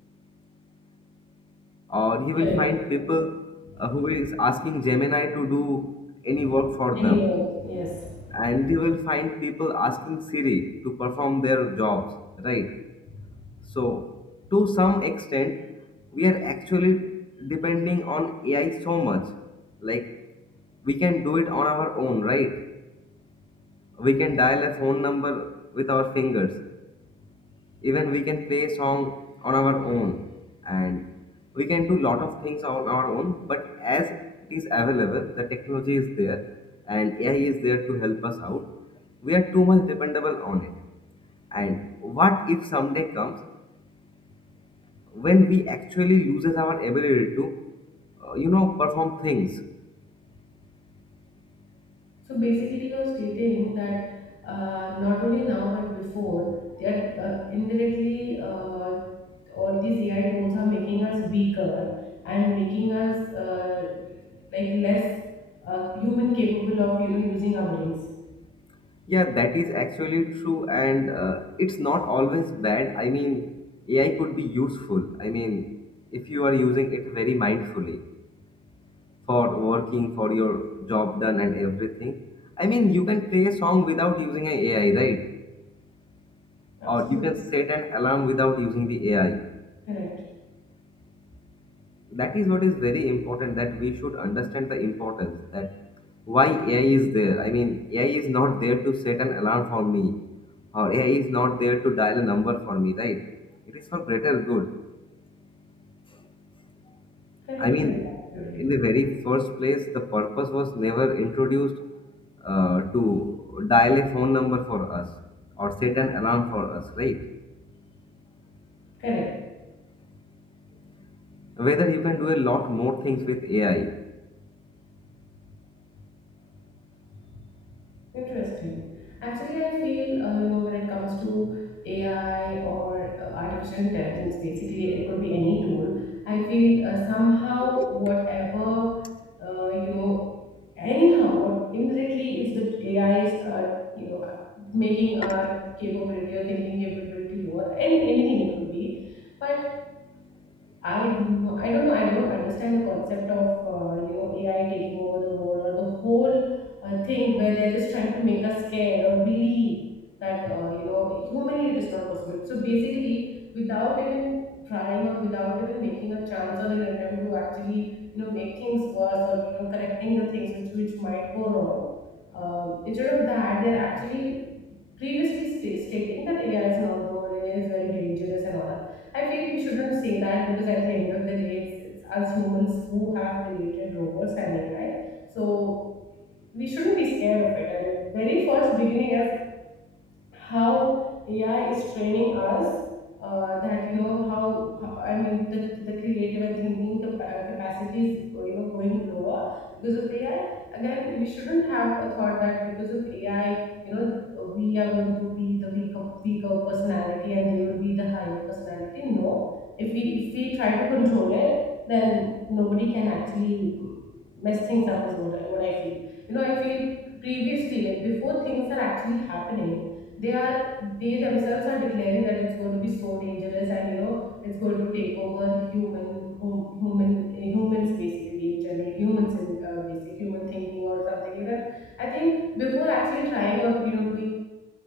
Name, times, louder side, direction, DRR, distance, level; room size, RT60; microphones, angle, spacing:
voice 1, 1.9-3.4 3.8-5.9 6.2-7.2 8.3-12.1 12.4-12.7 13.8-14.1 14.5-15.6 16.1-17.1 17.4-19.2 19.8-20.1 20.9-22.6 24.0-26.5 27.8-29.2 29.4-30.2 30.7-31.1 31.6-34.2 34.5-36.4 36.9-38.6 39.2-40.7 41.5-43.4 45.1-47.6 48.2-49.5 69.1-73.5 73.9-75.7 76.1-78.0 79.3-82.1 82.6-85.2 86.9-89.4 92.1-95.7 96.3-100.1 100.7-103.2 103.9-104.7 107.6-108.1 108.6-111.8 112.4-115.1 115.6-117.2 121.6-124.0, left 3 dB, 25° left, 9 dB, 2.3 m, -24 dB
voice 2, 7.0-8.4 52.3-59.1 59.5-61.9 62.2-64.0 64.5-65.1 65.6-68.0 86.8-87.2 89.9-90.1 107.5-108.0 108.3-108.7 119.0-119.3 128.1-128.8 129.2-139.0 139.4-140.2 140.8-149.7 150.8-159.8 160.2-171.9 172.3-174.5 175.0-185.0 185.3-185.8 186.5-189.4 190.3-192.7 193.2-209.5 209.8-213.9 214.4-216.0 216.3-219.8 220.2-234.2, left 2 dB, 80° left, -2 dB, 7.5 m, -26 dB
22.5 x 22.0 x 7.3 m, 1.0 s
cardioid pair, 90°, 20 cm